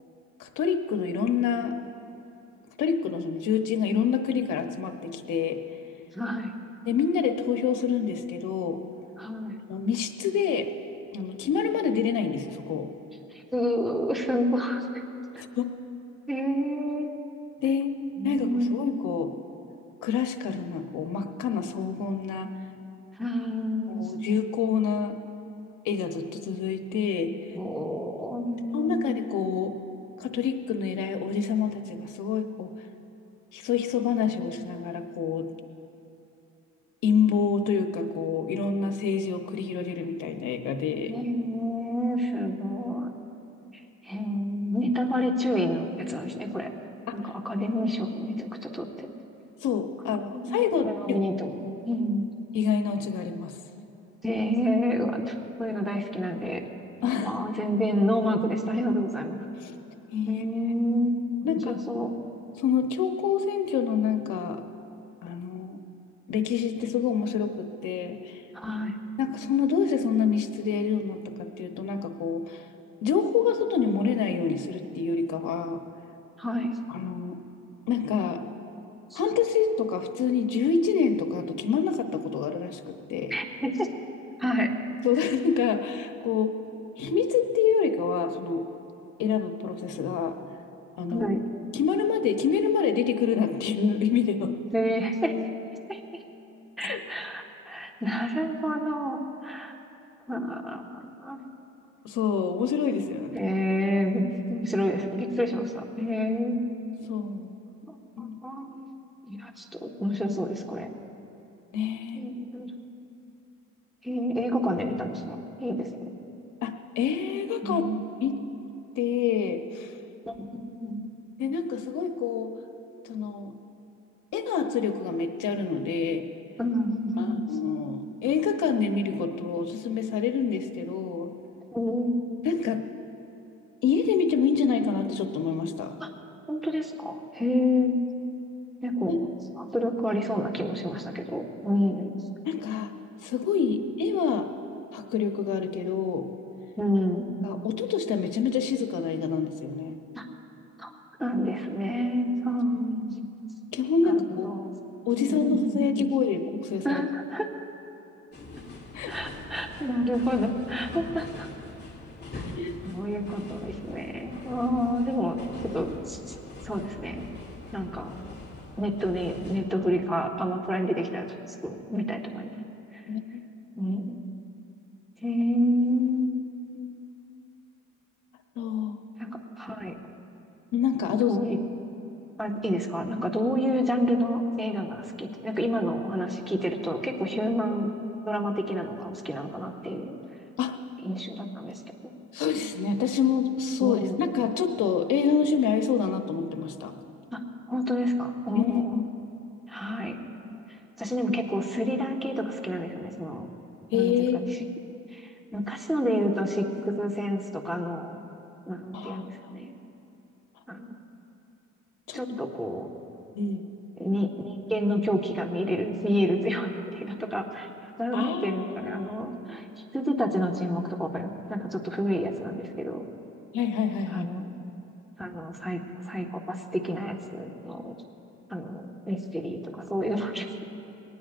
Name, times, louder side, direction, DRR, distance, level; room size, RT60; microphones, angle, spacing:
voice 1, 0.4-1.7 2.8-5.6 6.8-8.8 9.7-10.7 11.1-12.9 15.4-15.7 17.6-17.9 18.2-19.3 20.0-22.5 23.9-25.2 25.8-27.3 28.7-29.7 30.2-32.7 33.5-35.5 37.0-41.1 47.1-47.2 49.6-51.2 52.5-53.5 57.0-57.4 59.6-59.7 60.1-60.4 61.4-61.8 62.6-64.6 65.2-65.8 66.3-68.4 69.2-72.6 73.0-75.8 76.9-77.4 77.9-78.4 79.1-83.3 85.0-86.5 87.0-88.7 89.2-90.4 91.0-91.3 91.7-94.5 96.8-97.0 102.0-103.4 107.0-107.6 108.2-108.4 111.7-112.3 116.6-117.8 118.2-118.4 119.0-119.9 121.4-122.5 123.1-123.5 124.3-126.3 127.2-131.3 132.4-132.8 133.8-135.9 142.5-142.9 143.2-144.5 144.9-146.3 147.4-150.0 153.7-154.5 155.1-157.0 158.9-159.1 162.4-162.7 173.1-173.4 176.7-176.9 178.6-179.0 180.7-181.4 190.6-190.7 192.3-196.9 198.5-199.0 203.9-204.4 208.9-209.5 212.1-212.4 213.3-213.6 218.1-219.2 223.5-224.3, left 6 dB, 90° left, 7 dB, 1.0 m, -27 dB
voice 2, 6.1-6.5 9.2-9.6 13.5-14.8 16.3-17.1 18.2-18.8 23.2-24.1 27.5-29.1 41.1-43.1 44.0-46.7 47.1-49.1 50.1-50.5 50.8-52.3 54.2-56.6 57.1-59.4 60.2-61.2 61.4-62.1 68.5-68.9 76.4-76.8 79.1-79.2 83.3-83.9 84.4-84.7 91.1-91.4 94.7-95.3 95.9-96.2 96.8-99.7 100.3-101.4 103.3-106.6 107.9-108.9 109.2-110.9 112.1-112.7 114.0-115.9 117.6-118.0 120.3-121.0 126.6-127.4 131.7-132.2 136.0-136.1 136.5-138.0 138.8-139.2 139.6-142.2 146.8-147.3 150.1-150.2 150.8-150.9 151.2-153.3 154.0-154.7 155.2-156.0 156.8-157.5 159.1-161.5 162.8-166.2 166.6-167.3 167.7-168.1 168.8-172.5 173.8-174.2 175.2-176.3 179.2-180.0 181.2-181.6 182.4-187.9 188.2-190.2 191.0-192.1 193.8-194.2 197.3-197.4 197.7-199.0 199.7-200.2 201.0-203.5 203.9-204.5 205.1-208.2 208.7-209.7 210.7-211.0 212.1-212.9 214.0-217.7 218.0-219.6 219.9-223.0 224.1-224.5 225.2-228.0 228.5-230.6, equal, ahead, 1 dB, 1.5 m, -29 dB
sound 1, 158.3-169.6, left 2 dB, 35° left, 2.5 m, -42 dB
22.5 x 18.5 x 2.6 m, 2.8 s
cardioid pair, 90°, 30 cm